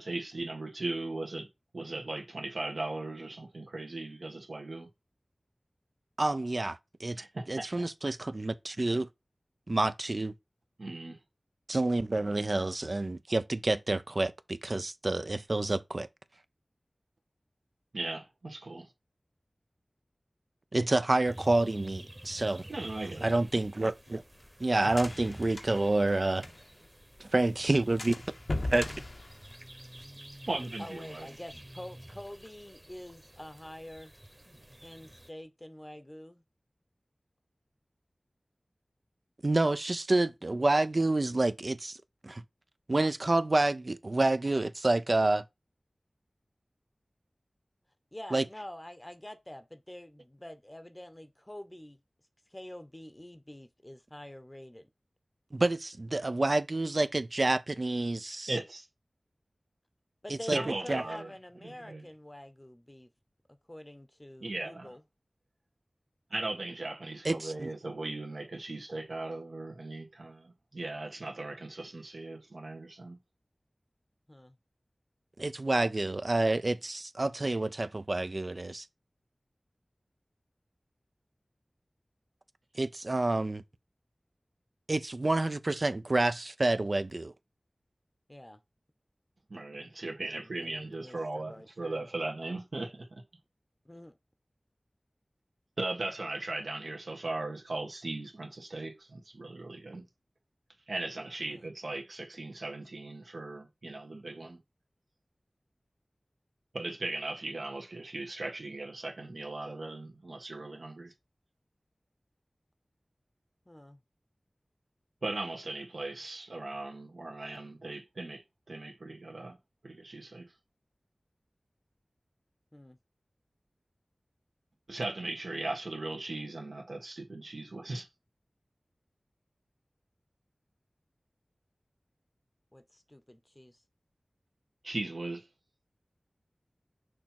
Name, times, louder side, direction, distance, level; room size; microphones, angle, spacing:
voice 1, 0.0-1.5 1.7-4.9 7.2-7.8 10.8-11.2 17.9-18.9 22.7-23.4 30.5-31.3 58.5-58.9 60.5-61.3 61.6-62.0 64.4-64.9 66.3-73.2 89.5-93.2 95.8-100.0 100.9-104.6 106.7-111.1 115.2-119.6 119.8-120.5 124.9-128.1 134.8-135.4, right 2 dB, 80° right, 1.6 m, -38 dB
voice 2, 6.2-9.1 9.7-10.3 11.7-16.1 20.7-22.6 23.2-24.2 24.6-26.5 27.2-28.1 28.7-28.9 39.4-42.0 42.2-42.4 42.9-45.4 48.3-48.4 55.5-58.5 60.5-61.0 67.2-67.7 75.4-78.9 82.8-83.6 84.9-87.3, right 2 dB, 55° right, 0.5 m, -28 dB
sound 1, 21.2-35.3, right 1 dB, 20° right, 1.1 m, -49 dB
sound 2, 23.5-26.9 27.2-27.3 27.6-27.7 28.0-30.0, left 2 dB, 65° left, 0.9 m, -39 dB
voice 3, 30.8-34.2 34.8-36.4 48.1-52.0 52.5-54.9 60.2-63.1 63.5-65.0 74.3-74.6 88.3-88.6 90.3-92.1 93.8-94.1 101.5-101.6 113.7-114.0 122.7-123.0 132.7-133.8, left 1 dB, 25° left, 0.8 m, -47 dB
6.5 x 3.0 x 5.9 m
wide cardioid pair, 45°, 0 cm